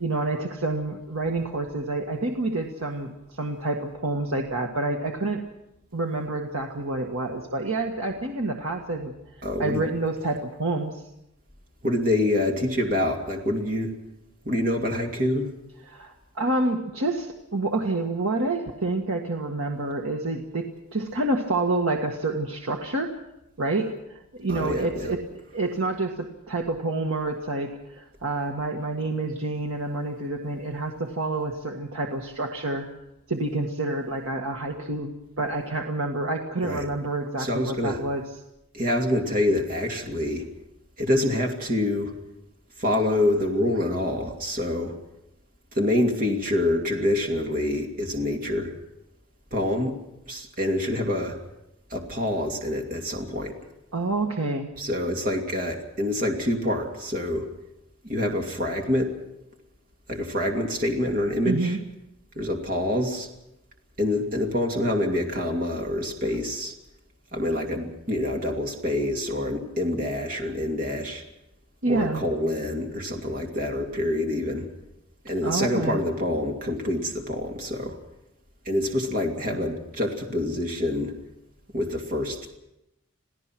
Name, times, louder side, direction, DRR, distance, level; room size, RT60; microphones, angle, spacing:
voice 1, 0.0-5.4 5.9-9.1 9.6-11.0 15.9-20.7 20.9-23.1 23.6-25.2 25.5-27.7 28.0-32.8 33.3-38.2 53.9-54.7 61.4-61.8 71.8-72.2 75.4-76.0, right 2 dB, 70° right, 2 dB, 1.7 m, -28 dB
voice 2, 9.4-9.9 11.8-13.9 14.4-15.5 24.5-25.2 36.6-36.9 37.4-38.0 38.7-40.5 41.0-42.2 42.8-45.0 45.7-48.7 49.5-49.9 50.3-51.4 51.9-53.5 54.8-57.5 58.0-59.2 60.1-61.8 62.3-63.3 64.0-66.7 67.3-71.2 71.9-74.7 75.2-78.0 78.6-81.1 81.7-82.6, left 1 dB, 40° right, 1 dB, 2.7 m, -26 dB
27.5 x 16.5 x 6.1 m, 0.90 s
head